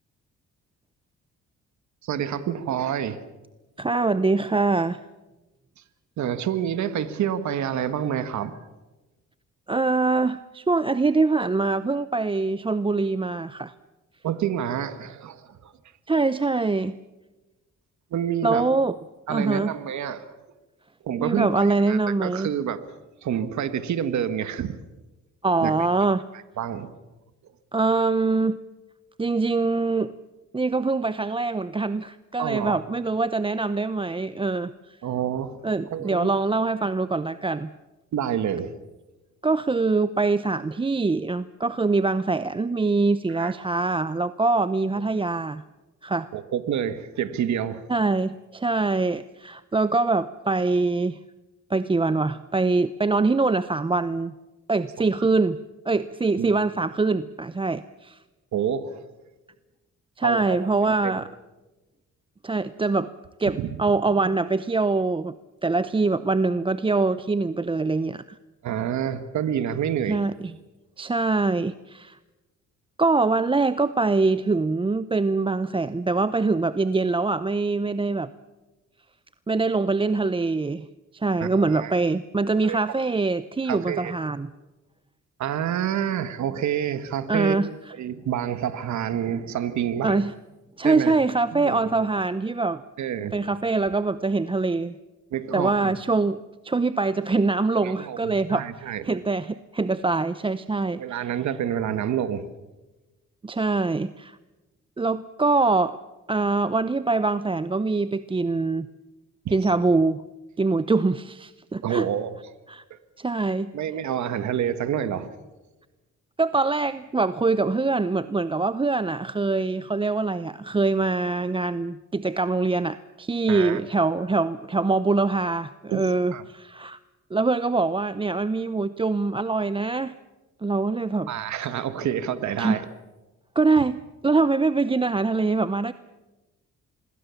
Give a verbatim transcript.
สวัสดีครับคุณพลอยค่ะสวัสดีค่ะเอ่อช่วงนี้ได้ไปเที่ยวไปอะไรบ้างไหมครับเอ่อช่วงอาทิตย์ที่ผ่านมาเพิ่งไปชลบุรีมาค่ะว่าจริงเหรอฮะใช่ใช่มันมีแล้วแบบอะอ่าฮะไรแนะนำไหมอ่ะผมก็มีเพิ่งไปแบบอะไรแนะนำไหมมาแต่ก็คือแบบผมไปแต่ที่เดิมๆไงอ๋ออยากได้ที่แปลกๆบ้างเอ่มจริงๆนี่ก็เพิ่งไปครั้งแรกเหมือนกันก็เอาเหรอเลยแบบไม่รู้ว่าจะแนะนำได้ไหมเอออ๋อเออถ้างั้นเดี๋ยวลองเล่าให้ฟังดูก่อนละกัน ได้เลยก็คือไปสามที่เนอะก็คือมีบางแสนมีศรีราชาแล้วก็มีพัทยาค่ะ โอ้ครบเลยเก็บทีเดียวใช่ใช่แล้วก็แบบไปไปกี่วันวะไปไปนอนที่นู่นอ่ะสามวันเอ้ยสี่คืนเอ้ยสี่สี่วันสามคืนอ่ะใช่โอ้ใช่เอาเอาเพราะว่าเต็มใช่จะแบบเก็บเอาเอาวันอ่ะไปเที่ยวแบบแต่ละที่แบบวันหนึ่งก็เที่ยวที่หนึ่งไปเลยอะไรเงี้ยๆอ่าก็ดีนะไม่เหนื่อยใช่ใช่ก็วันแรกก็ไปถึงเป็นบางแสนแต่ว่าไปถึงแบบเย็นๆแล้วอ่ะไม่ไม่ได้แบบ ไม่ได้ลงไปเล่นทะเลใช่อ่ก็เหมือนแบบไปามันจะมีคาเฟ่ที่อยู่บนคาเฟ่ สะพานอ่าโอเคคาเฟ่อ่าไอ้บางสะพานซัมติงอ่าป่ะใช่ใช่ไหมใช่คาเฟ่ออนสะพานที่แบบเอเป็นคาอเฟ่แล้วก็แบบจะเห็นทะเลนึกแต่ว่าออกนึกช่วงช่วงที่ไปจะเป็นน้ำลง น้ำล ก็งเลยแบบใช่ใช่เห็นแต่เห็นแต่ทรายใช่ใช่เวลานั้นจะเป็นเวลาน้ำลงใช่แล้วก็อ่าวันที่ไปบางแสนก็มีไปกินกินชาบูกินหมูจุ่ม โอ้โห ใช่ ไม่ไม่เอาอาหารทะเลสักหน่อยเหรอก็ตอนแรกแบบคุยกับเพื่อนเหมือนเหมือนกับว่าเพื่อนอ่ะเคยเขาเรียกว่าอะไรอ่ะเคยมางานกิจกรรมโรงเรียนอ่ะที่อ่แถาวแถวแถวมอบุรพาเออครับแล้วเพื่อนก็บอกว่าเนี่ยมันมีหมูจุ่มอร่อยนะเราก็เลยแบบอ่าโอเคเข้าใจได้ก็ได้แล้วทำไมไม่ไปกินอาหารทะเลแบบมาได้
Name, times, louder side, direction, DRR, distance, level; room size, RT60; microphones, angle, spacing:
voice 1, 2.0-3.2 6.2-8.6 14.2-15.7 18.1-18.6 19.3-20.2 21.0-22.8 23.2-24.8 25.6-25.7 26.6-26.9 32.4-32.8 35.0-35.6 35.9-36.3 38.1-38.7 43.3-43.5 46.3-47.8 55.0-55.1 56.4-56.5 58.5-59.0 60.2-60.6 60.9-61.2 63.6-63.7 68.6-70.2 81.4-81.9 82.6-82.8 83.7-84.1 85.4-87.6 88.0-90.2 90.8-91.2 91.5-92.1 93.0-93.4 95.3-95.9 97.8-99.1 101.0-102.5 109.4-109.5 111.8-112.3 112.9-113.0 113.7-115.3 123.5-123.8 125.9-126.4 131.3-132.8, right 9 dB, 70° right, 12 dB, 1.6 m, -28 dB
voice 2, 3.8-5.0 9.7-13.7 16.1-17.0 18.4-19.0 19.3-19.7 21.2-22.5 25.4-26.3 27.7-28.6 29.2-30.1 30.5-35.0 35.6-37.7 39.4-45.6 46.0-46.3 47.9-51.2 51.7-54.3 54.7-55.6 55.9-58.2 60.2-61.3 62.4-63.1 63.4-65.3 65.6-68.4 70.1-70.6 71.0-72.2 73.0-78.3 79.5-80.9 81.1-84.5 87.3-87.7 90.0-90.3 90.8-92.8 93.3-94.9 95.5-98.6 99.0-101.3 103.4-104.4 105.0-106.0 106.3-108.9 109.5-110.2 110.6-112.1 112.7-112.8 113.2-113.7 116.4-127.0 127.3-130.2 130.6-131.3 132.6-132.8 133.6-135.9, right 3 dB, 15° right, 14 dB, 0.7 m, -24 dB
26.5 x 21.5 x 7.1 m, 1.1 s
cardioid pair, 90°, 30 cm